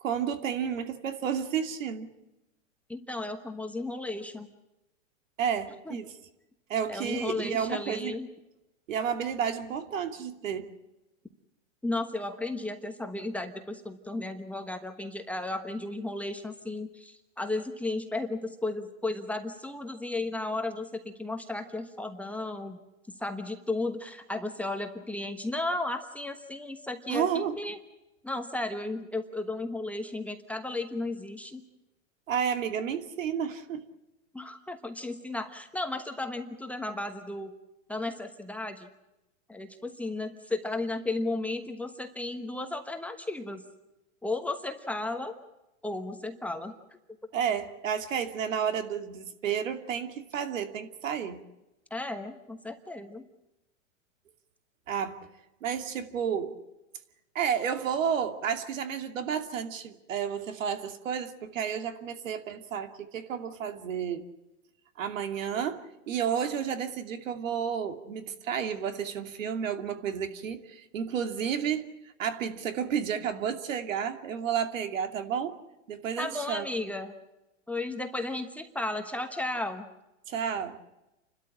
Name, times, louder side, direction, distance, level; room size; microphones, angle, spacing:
voice 1, 0.0-2.1 5.4-6.1 6.7-8.2 8.9-10.7 27.1-27.5 32.3-33.9 47.3-51.4 54.9-55.2 55.6-56.6 57.3-64.2 65.0-71.9 72.2-75.6 75.9-76.6 80.3-80.8, right 8 dB, 75° right, 2.7 m, -31 dB
voice 2, 2.9-4.5 5.8-6.0 6.9-8.3 11.8-22.8 23.2-27.8 28.2-31.6 34.3-37.6 37.9-38.9 39.5-43.6 44.2-45.3 45.8-46.7 51.9-53.2 76.2-77.1 77.7-79.8, left 2 dB, 5° left, 1.2 m, -34 dB
29.5 x 13.0 x 8.7 m
hypercardioid pair, 145°, 39 cm